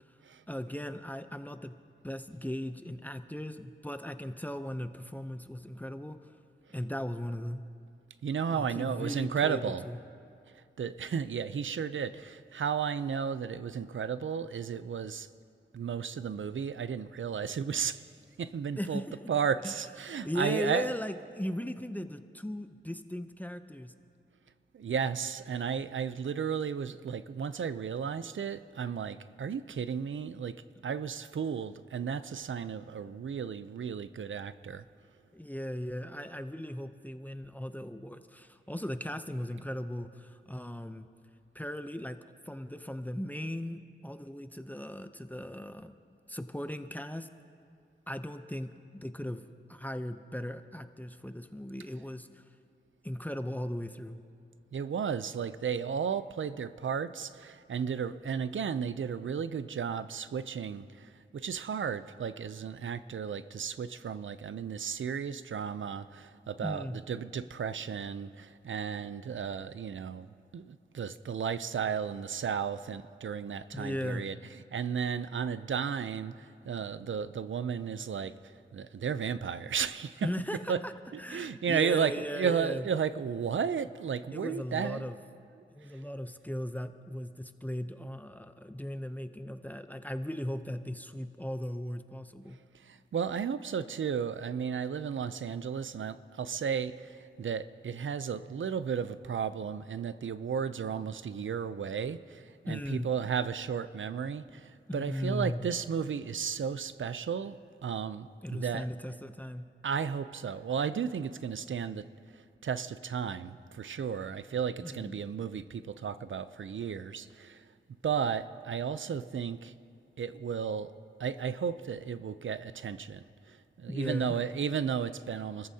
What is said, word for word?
Again, I, I'm not the best gauge in actors, but I can tell when the performance was incredible, and that was one of them. You know how I know it was incredible? That yeah, he sure did. How I know that it was incredible is it was most of the movie. I didn't realize it was him in both the parts. yeah, I, yeah, I, like you really think that the two distinct characters. Yes, and I, I literally was like, once I realized it, I'm like, are you kidding me? Like, I was fooled, and that's a sign of a really, really good actor. Yeah, yeah, I, I really hope they win all the awards. Also, the casting was incredible. Um, Parallel, like from the from the main all the way to the to the supporting cast, I don't think they could have hired better actors for this movie. It was incredible all the way through. It was like they all played their parts and did a and again they did a really good job switching, which is hard, like as an actor, like to switch from like I'm in this serious drama about mm. the de- depression and uh, you know the the lifestyle in the South and during that time yeah. period, and then on a dime, uh, the the woman is like, they're vampires. you know, you're like, you know, yeah, you're like, yeah, you're, yeah. like you're like, what? Like, it where was a that? lot of, it was a lot of skills that was displayed uh, during the making of that. Like, I really hope that they sweep all the awards possible. Well, I hope so too. I mean, I live in Los Angeles, and I, I'll say that it has a little bit of a problem, and that the awards are almost a year away, and mm. people have a short memory. But I feel mm. like this movie is so special. Um, It'll that stand the test of time. I hope so. Well, I do think it's going to stand the test of time for sure. I feel like it's going to be a movie people talk about for years. But I also think it will. I, I hope that it will get attention, even yeah. though it, even though it's been almost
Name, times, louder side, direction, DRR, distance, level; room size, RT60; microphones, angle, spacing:
voice 1, 0.5-1.7 2.0-6.3 6.7-7.6 8.5-10.0 18.8-19.3 19.6-19.7 20.0-23.9 35.3-41.1 41.5-42.2 42.5-45.9 46.3-47.3 48.1-48.7 49.0-52.4 53.0-54.2 66.6-67.0 73.7-74.3 80.2-80.9 81.2-82.9 84.3-85.2 85.8-92.6 102.7-103.1 104.9-105.7 108.4-109.7 114.8-115.2 123.9-124.4, equal, 10° left, 9 dB, 0.6 m, -37 dB
voice 2, 8.2-9.8 10.6-15.3 15.7-18.0 18.4-19.0 19.3-20.9 24.7-34.8 54.7-74.4 74.7-80.3 80.7-80.8 81.1-85.1 85.9-86.0 92.7-108.9 109.8-112.1 112.3-117.6 118.0-119.7 120.2-120.9 121.2-125.7, right 7 dB, 80° right, 14 dB, 0.5 m, -34 dB
29.0 x 14.5 x 2.8 m, 2.3 s
wide cardioid pair, 75°, 20 cm